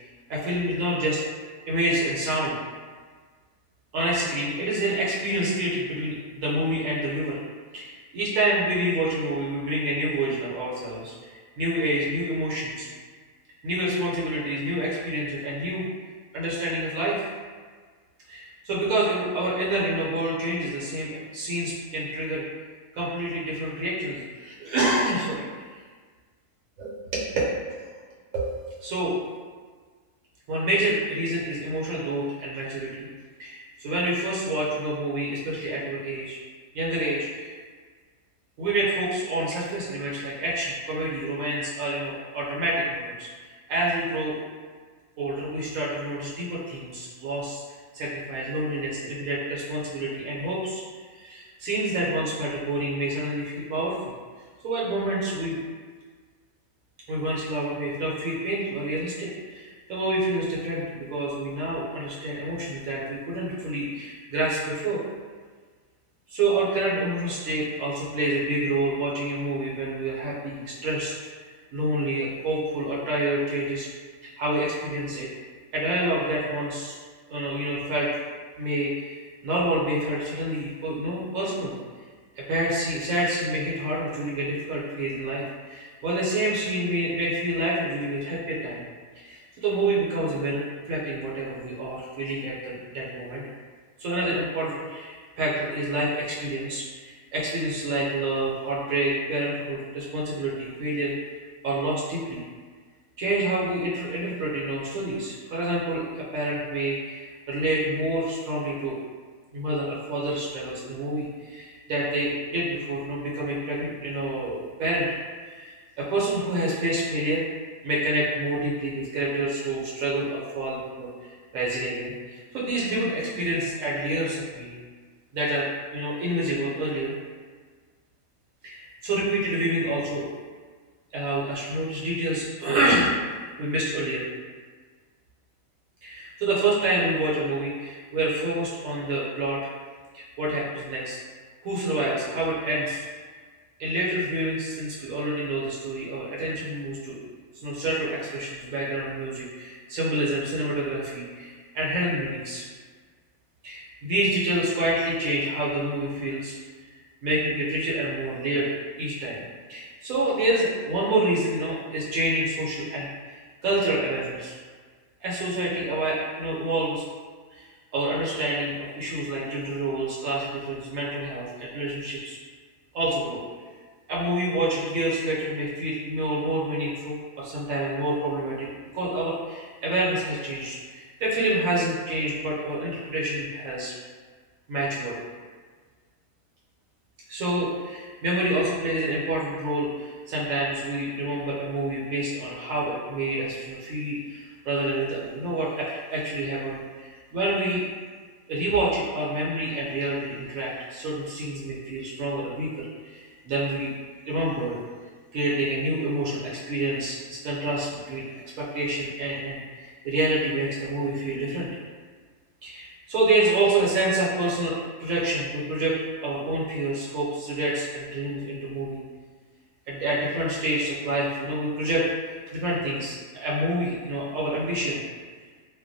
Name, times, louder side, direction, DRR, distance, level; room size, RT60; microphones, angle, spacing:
voice 1, 0.3-1.2 1.7-2.5 3.9-7.4 7.7-12.9 13.6-15.9 16.3-17.3 18.3-22.4 22.9-25.7 26.8-27.3 28.3-28.5 28.8-29.1 30.5-33.1 33.4-36.4 36.7-37.6 38.6-44.4 45.2-47.6 47.9-54.0 54.6-55.6 57.1-65.0 66.3-71.1 71.7-73.9 74.4-75.3 75.7-76.9 77.3-78.1 78.6-81.7 82.4-88.8 89.1-93.4 94.0-101.1 101.6-102.4 103.2-109.0 109.5-115.1 115.4-117.4 117.8-124.8 125.3-125.7 125.9-127.1 128.6-130.3 131.1-133.1 133.6-134.2 136.0-139.6 140.1-141.2 141.6-143.1 143.8-147.2 147.6-152.6 153.6-156.6 156.9-157.0 157.2-159.4 159.7-164.5 165.2-167.1 167.5-172.4 172.9-173.4 174.1-178.7 178.9-183.9 184.7-185.1 187.3-197.8 198.5-203.9 204.3-204.8 205.3-208.3 208.6-211.7 212.6-215.9 216.2-219.0 219.9-225.0, right 1 dB, 75° right, -6 dB, 1.0 m, -28 dB
2.3 x 2.1 x 2.5 m, 1.5 s
omnidirectional pair, 1.5 m